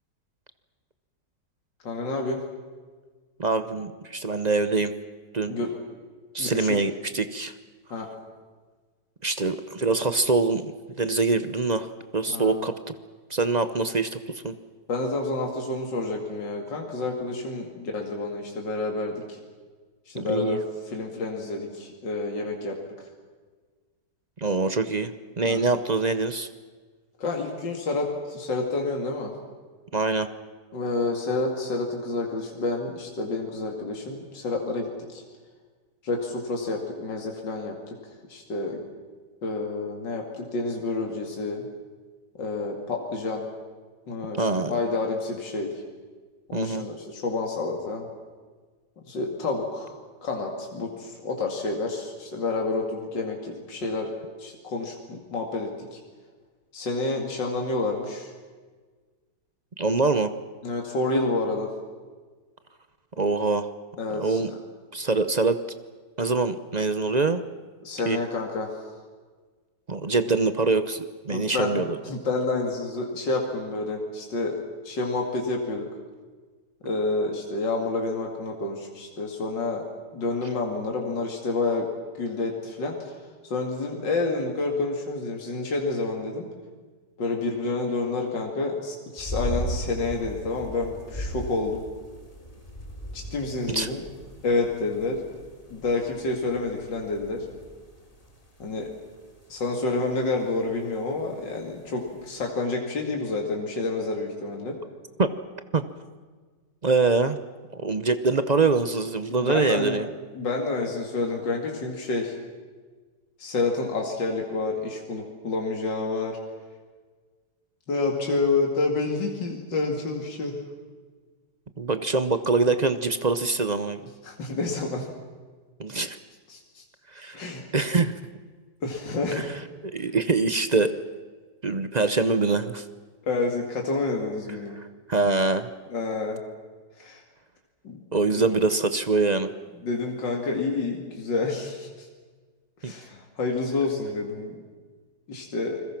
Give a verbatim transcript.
Kanka ne yapıyorsun? Ne yapayım? İşte ben de evdeyim. Dün Gör ne Silivri'ye işin? gitmiştik. Ha. İşte biraz hasta oldum. Denize girdim de biraz soğuk Ha. kaptım. Sen ne yaptın? Nasıl geçti hafta? Ben de tam sana hafta sonunu soracaktım ya. Kanka kız arkadaşım geldi bana işte beraberdik. İşte beraber İyi. film falan izledik. Ee, yemek yaptık. Oo, çok iyi. Ne, ne Aynen. yaptınız? Ne yediniz? Kanka ilk gün Serhat, Serhat'tan tanıyorsun değil mi? Aynen. Ee, Serhat, Serhat'ın kız arkadaşı, ben işte benim kız arkadaşım. Serhat'lara gittik. Rakı sofrası yaptık, meze falan yaptık. İşte ee, ne yaptık? Deniz börülcesi, ee, patlıcan, ee, işte Ha. haydarimsi bir şey. Hı Onun hı. dışında işte çoban salata, işte tavuk, kanat, but, o tarz şeyler. İşte beraber oturduk, yemek yedik, bir şeyler işte konuşup muhabbet ettik. Seneye nişanlanıyorlarmış. Onlar mı? Evet, for real bu arada. Oha. O Evet. Serhat, Serhat ne zaman mezun oluyor Seneye ki? kanka. O ceplerinde para yok. Beni Ben nişanlıyorlar. ben de aynısını şey yaptım böyle işte şey muhabbeti yapıyorduk. Ee, işte Yağmur'la benim hakkımda konuştuk işte. Sonra döndüm ben bunlara. Bunlar işte bayağı güldü etti filan. Sonra dedim e dedim bu kadar konuşuyoruz dedim. Sizin nişan ne zaman dedim. Böyle birbirlerine döndüler kanka. İkisi aynı anda seneye dedi, tamam mı? Ben şok oldum. Ciddi misiniz dedim. Evet dediler. Daha kimseye söylemedik filan dediler. Hani sana söylemem ne kadar doğru bilmiyorum ama yani çok saklanacak bir şey değil bu zaten. Bir şey demezler büyük ihtimalle. Ee, o ceplerinde para yok anasını. Bunlar Ben de nereye aynı, evleniyor? ben de aynısını söyledim kanka çünkü şey Serhat'ın askerlik var, iş bulup bulamayacağı var. Ne yapacağı var, daha belli ki nerede çalışacak. Bak şu an bakkala giderken cips parası istedi ama. Ne zaman? İşte Perşembe günü. Evet, katamayadınız günü. Ha, Ha, o yüzden biraz saçma yani. dedim kanka iyi iyi güzel. Hayırlısı olsun dedim. İşte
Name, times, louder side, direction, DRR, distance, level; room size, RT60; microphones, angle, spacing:
voice 1, 1.8-2.4 5.5-5.8 6.4-6.8 7.9-8.1 12.3-12.7 14.9-19.4 20.1-23.1 25.4-25.7 27.2-29.3 30.7-35.2 36.0-37.9 38.3-38.8 39.4-41.7 42.3-43.5 44.1-45.7 46.5-48.1 49.1-54.1 54.4-56.0 56.7-58.3 60.6-61.7 64.0-64.6 67.8-68.8 71.3-75.9 76.8-81.9 82.2-83.2 83.4-86.5 87.2-91.8 93.1-94.0 94.4-95.2 95.7-97.4 98.6-98.9 99.5-104.8 109.3-110.0 110.3-112.4 113.4-116.4 117.9-120.6 124.2-125.1 126.5-126.8 127.3-127.6 128.8-129.5 130.0-130.1 133.3-134.8 135.9-136.4 137.0-137.2 137.8-138.0 139.8-142.1 142.8-144.5 145.3-145.8, left 3 dB, 75° left, 1 dB, 3.1 m, -29 dB
voice 2, 3.4-4.9 5.3-5.6 6.3-7.5 9.2-12.9 13.3-14.2 14.4-14.5 20.2-20.6 24.4-25.1 25.4-26.5 29.9-30.3 44.4-44.7 46.5-46.8 59.8-60.3 63.2-63.7 64.1-64.5 64.9-65.6 66.2-67.4 68.0-68.2 69.9-72.0 93.7-93.9 105.2-105.3 105.7-105.8 106.8-107.4 107.7-110.1 121.8-124.0 125.8-126.2 127.1-127.4 127.7-128.1 129.4-129.5 129.8-130.9 131.6-132.8 134.8-135.7 138.1-139.5 142.8-142.9, right 3 dB, 45° right, 10 dB, 0.5 m, -24 dB
sound 1, 89.2-102.5, right 1 dB, 20° left, 3.3 m, -38 dB
29.5 x 21.5 x 6.0 m, 1.4 s
omnidirectional pair, 2.0 m